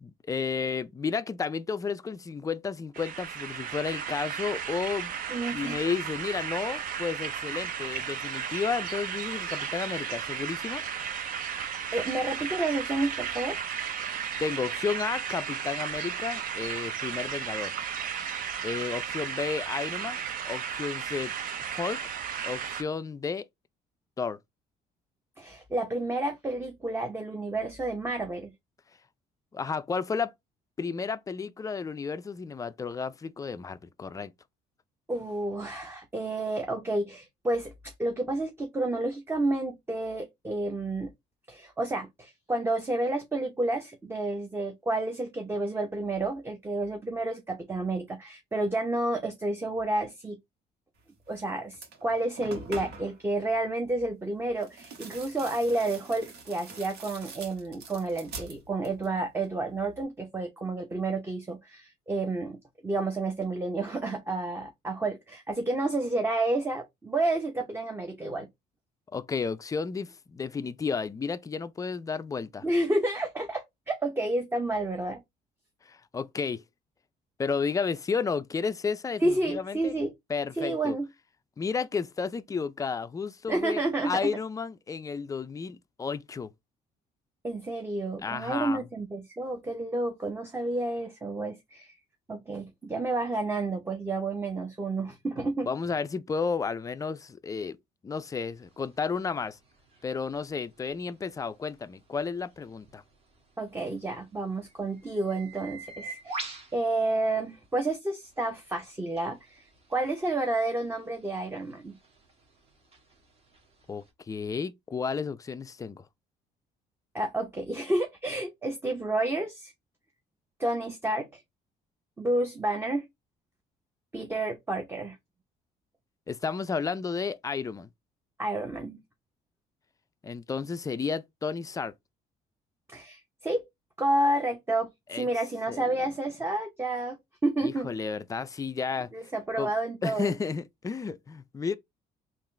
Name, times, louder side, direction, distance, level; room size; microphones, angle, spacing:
voice 1, 0.0-5.1 5.5-10.8 14.4-17.7 18.6-21.3 21.6-22.0 22.4-23.4 24.2-24.4 29.5-30.3 30.8-34.3 69.1-72.7 75.9-76.6 77.4-80.0 80.3-81.0 81.6-86.5 88.2-88.9 95.6-97.8 98.0-99.6 100.0-103.0 113.9-116.0 126.3-127.9 130.2-131.9 135.1-135.3 135.7-135.8 137.6-139.1 139.6-139.7 140.0-141.7, left 5 dB, 20° left, 0.3 m, -32 dB
sound 1, 2.9-22.8, right 8 dB, 55° right, 0.6 m, -34 dB
voice 2, 5.3-5.8 6.7-6.8 11.9-13.6 25.4-28.5 35.1-41.1 41.5-50.4 51.3-62.6 62.8-68.5 72.6-75.2 79.2-80.1 80.6-81.1 83.5-84.1 87.4-91.9 92.3-95.7 103.6-109.6 109.9-111.9 117.1-119.7 120.6-121.4 122.2-123.0 124.1-125.2 128.4-129.0 132.9-133.6 134.0-137.9 139.1-140.3, right 2 dB, 15° right, 0.7 m, -30 dB
sound 2, 51.3-51.4 51.7-53.2 54.6-59.1 59.4-60.0, right 4 dB, 75° right, 1.4 m, -44 dB
sound 3, 98.5-107.8 108.2-114.1, right 3 dB, 35° right, 1.2 m, -47 dB
3.6 x 2.5 x 3.2 m
cardioid pair, 110°, 17 cm